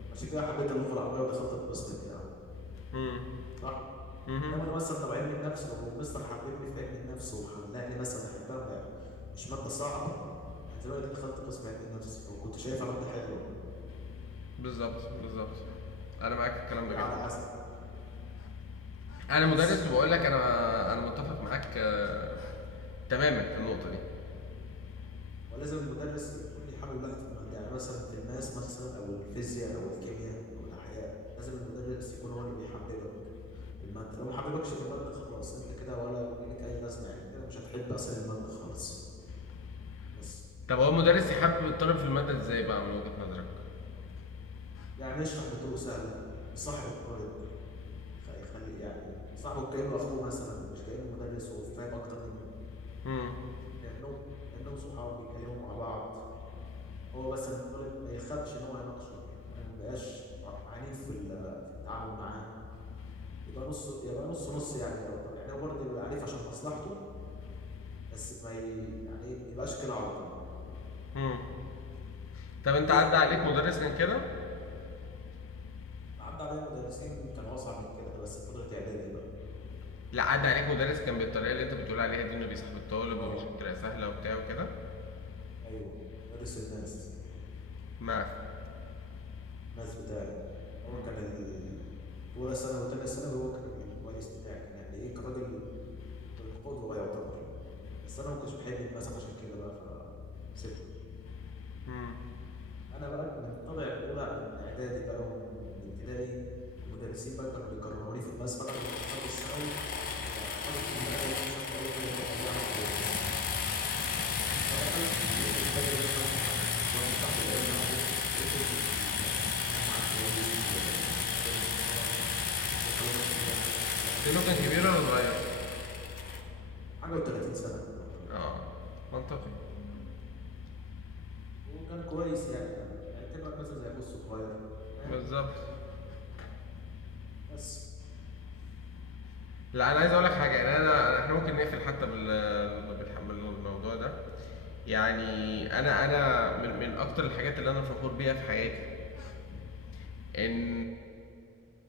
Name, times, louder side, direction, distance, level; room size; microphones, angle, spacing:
voice 1, 0.1-2.2 3.6-3.8 4.4-10.1 10.7-13.4 16.9-17.4 19.6-19.8 25.5-31.1 31.4-33.1 33.5-38.9 40.1-40.4 45.0-46.2 46.5-47.3 48.2-52.5 53.8-54.1 54.5-56.2 57.1-59.2 59.5-61.6 61.8-62.4 63.5-67.0 68.1-70.3 72.8-73.4 76.2-79.2 79.7-79.8 83.1-83.4 85.6-85.9 86.3-87.1 89.7-90.4 90.8-91.8 92.3-95.6 96.4-97.3 98.0-100.0 100.6-100.7 102.9-106.3 106.8-109.7 110.3-113.2 113.6-113.7 114.7-115.1 115.3-118.0 118.3-119.3 119.7-120.9 121.3-122.3 122.8-124.9 126.9-128.3 131.7-134.6 135.0-135.2 137.5-137.8, left 1 dB, 25° left, 2.0 m, -39 dB
voice 2, 2.9-3.3 4.3-4.6 14.6-15.5 16.2-17.1 19.3-22.3 23.1-24.0 40.7-43.4 53.0-53.4 71.1-71.4 72.6-74.3 80.1-84.7 88.0-88.3 90.9-91.0 101.9-102.1 124.2-125.4 128.3-128.6 129.1-129.4 135.0-135.5 136.4-136.5 139.7-144.1 144.9-148.7 150.3-150.8, left 4 dB, 85° left, 0.5 m, -29 dB
sound 1, 108.7-126.4, left 6 dB, 45° left, 0.8 m, -33 dB
15.5 x 8.6 x 4.1 m
head